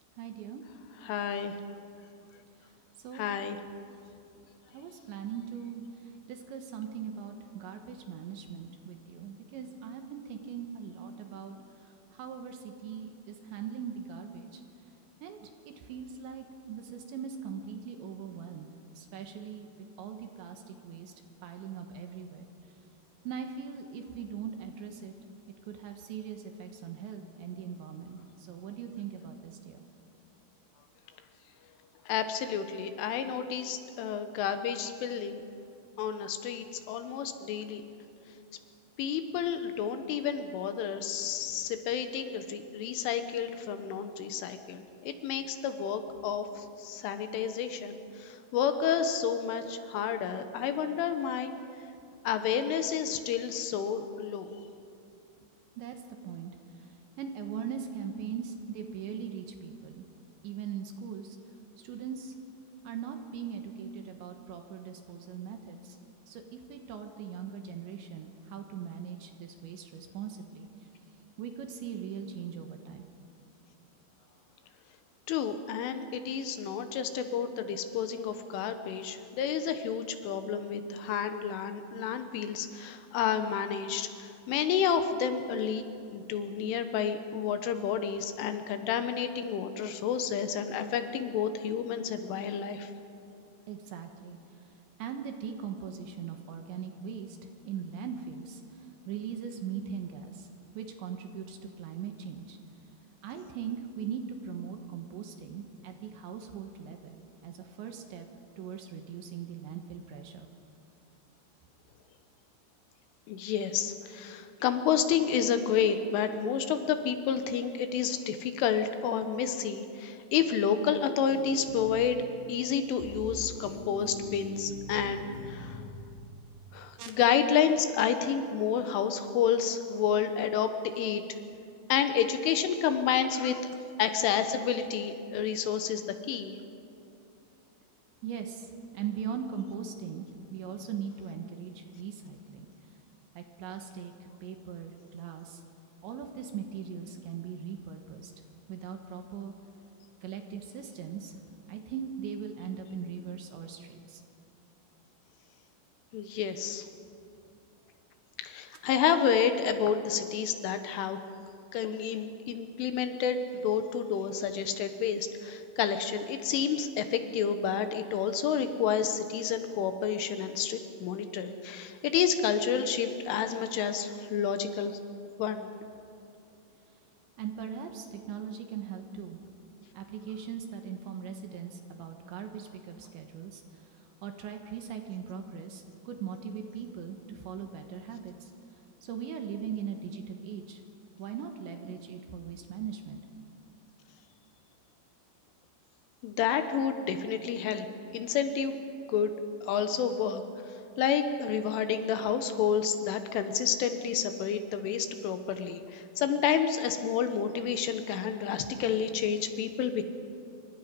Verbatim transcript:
Hi dear. Hi, So, hi. I was planning to discuss something about garbage management with you because I have been thinking a lot about how our city is handling the garbage. And it feels like the system is completely overwhelmed, especially with all the plastic waste piling up everywhere. And I feel if we don't address it, it could have serious effects on health and the environment. So, what do you think about this, dear? Absolutely. I noticed uh, garbage spilling on the streets almost daily. People don't even bother separating re- recycled from non recycled. It makes the work of sanitization workers so much harder. I wonder my awareness is still so low. That's the point. And awareness campaigns, they barely reach people. Even in schools, students are not being educated about proper disposal methods. So, if we taught the younger generation how to manage this waste responsibly, we could see real change over time. True, and it is not just about the disposing of garbage. There is a huge problem with hand land, landfills are managed. Many of them lead to nearby water bodies and contaminating water sources and affecting both humans and wildlife. Exactly. And the decomposition of organic waste in landfills releases methane gas, which contributes to climate change. I think we need to promote composting at the household level as a first step towards reducing the landfill pressure. Yes, composting is a great, but most of the people think it is difficult or messy. If local authorities provide easy to use compost bins and guidelines, I think more households will adopt it. And education combines with accessibility resource is the key. Yes, and beyond composting, we also need to encourage recycling. Like plastic, paper, glass, all of these materials can be repurposed. Without proper collective systems, I think they will end up in rivers or streets. Yes. I have read about the cities that have com- im- implemented door to door suggested waste collection. It seems effective, but it also requires citizen cooperation and strict monitoring. It is cultural shift as much as logical one. And perhaps technology can help too. Applications that inform residents about garbage pickup schedules or track recycling progress could motivate people to follow better habits. So, we are living in a digital age. Why not leverage it for waste management? That would definitely help. Incentive could also work, like rewarding the households that consistently separate the waste properly. Sometimes a small motivation can drastically change people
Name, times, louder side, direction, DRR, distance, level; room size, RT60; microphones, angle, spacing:
voice 1, 0.2-0.6 3.0-3.4 4.7-11.6 11.8-14.6 15.2-18.7 19.0-21.1 21.4-22.5 23.2-25.1 25.7-29.8 55.8-56.0 56.2-56.5 57.2-60.1 60.4-61.4 61.8-62.3 62.8-66.0 66.3-70.7 71.4-73.0 93.7-94.4 95.0-100.5 100.7-102.6 103.2-108.3 108.6-110.5 127.0-127.1 138.2-142.7 143.4-144.1 144.4-145.6 146.0-148.3 148.7-149.5 150.2-151.3 151.7-154.2 177.4-179.4 179.9-188.5 189.0-190.8 191.2-193.2, right 7 dB, 70° right, 5 dB, 3.3 m, -40 dB
voice 2, 1.1-1.5 3.1-3.6 32.1-35.4 36.0-37.8 39.0-51.6 52.2-54.6 75.3-85.8 86.1-92.9 113.3-122.2 122.5-125.8 126.7-130.7 131.0-131.2 131.9-133.7 134.0-136.0 136.3-136.6 156.1-156.9 158.4-161.2 161.7-175.0 175.4-175.7 196.2-197.9 198.1-198.7 199.1-199.3 199.6-200.4 201.0-210.0, left 8 dB, 75° left, 8 dB, 3.4 m, -30 dB
sound 1, 121.3-122.0 123.0-123.3 123.7-126.0, left 1 dB, 60° left, 6.5 m, -42 dB
27.0 x 24.0 x 5.2 m, 2.7 s
omnidirectional pair, 5.9 m